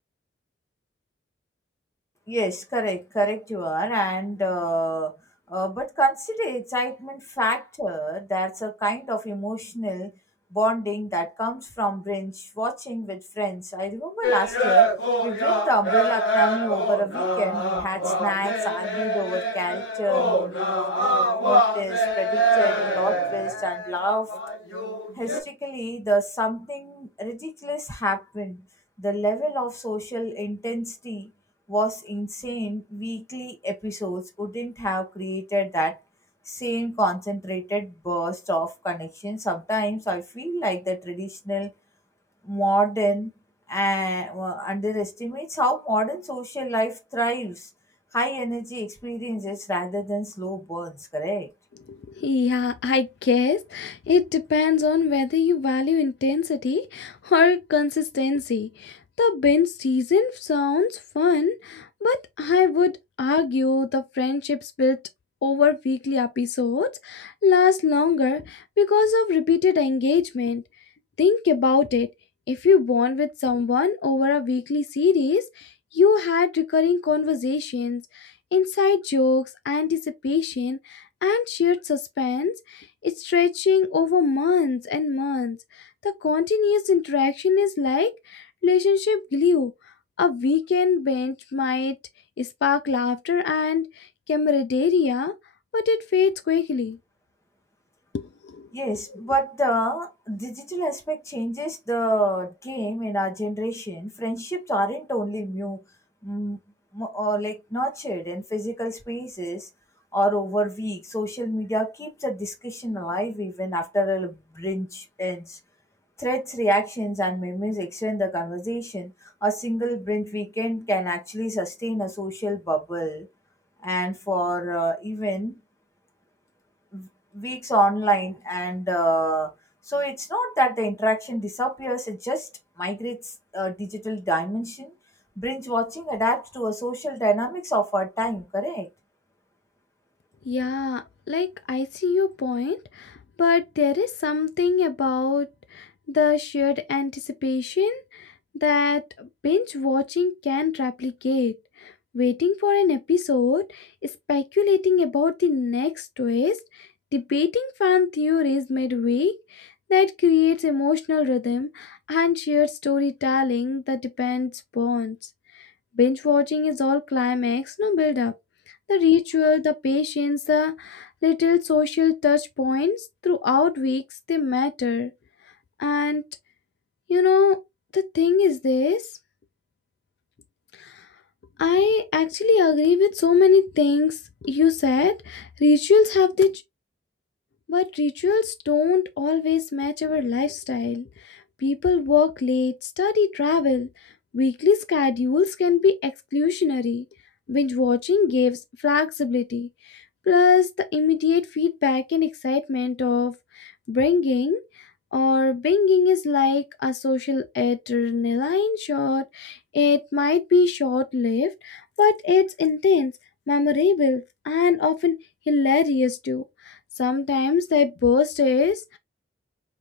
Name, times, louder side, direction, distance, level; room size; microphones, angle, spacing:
voice 1, 2.3-5.1 5.5-10.1 10.5-14.9 15.2-20.9 21.4-24.3 25.1-28.6 29.0-31.3 31.7-36.0 36.5-41.7 42.4-43.3 43.7-47.7 48.1-51.5 98.7-105.8 106.2-106.6 106.9-109.7 110.1-115.6 116.2-119.1 119.4-123.3 123.8-125.6 126.9-127.1 127.3-129.5 129.9-132.5 132.8-134.9 135.4-138.9, equal, 15° left, 0.8 m, -27 dB
sound 1, 14.2-25.4, right 1 dB, 80° left, 1.1 m, -23 dB
voice 2, 52.2-65.0 65.4-70.6 71.2-72.1 72.5-80.0 80.2-85.6 86.0-89.7 90.2-92.0 92.4-95.3 95.7-97.0 98.1-98.2 140.5-143.1 143.4-145.5 145.7-148.3 148.6-151.5 151.8-153.9 154.3-156.6 157.1-165.2 166.0-168.3 168.9-174.0 174.3-175.1 175.8-176.2 177.1-177.6 177.9-179.0 180.8-180.9 181.6-184.2 184.4-186.5 187.7-193.9 194.3-197.0 197.5-204.6 205.1-213.1 213.5-215.2 215.5-216.7 217.0-219.0, left 5 dB, 60° left, 0.3 m, -22 dB
4.9 x 2.5 x 2.8 m
head